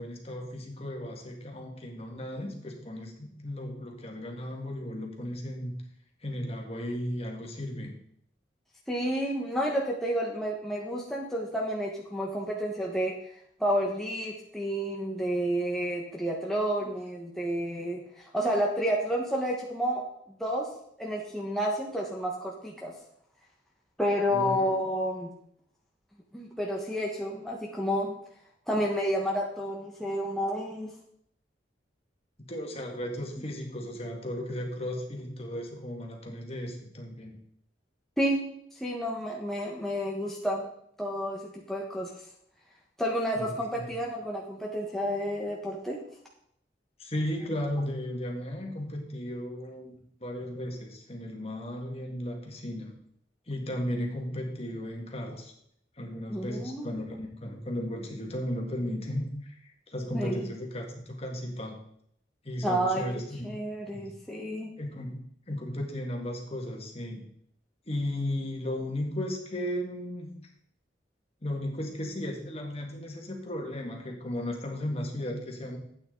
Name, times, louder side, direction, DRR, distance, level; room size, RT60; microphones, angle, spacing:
voice 1, 0.0-5.8 6.2-7.9 16.8-16.9 24.3-24.7 32.5-37.4 43.4-43.9 47.0-52.9 53.5-55.5 56.0-61.8 62.4-64.1 64.8-67.2 67.9-70.3 71.4-75.8, left 1 dB, 35° left, 1 dB, 1.9 m, -35 dB
voice 2, 8.9-13.1 13.6-20.0 20.4-20.7 21.0-22.9 24.0-25.3 26.3-28.1 28.7-30.9 38.2-38.4 38.8-40.6 41.0-42.1 43.0-46.0 56.3-56.9 60.1-60.4 62.6-63.0 63.4-64.7, equal, ahead, -3 dB, 1.3 m, -30 dB
12.5 x 8.8 x 3.9 m, 0.70 s
head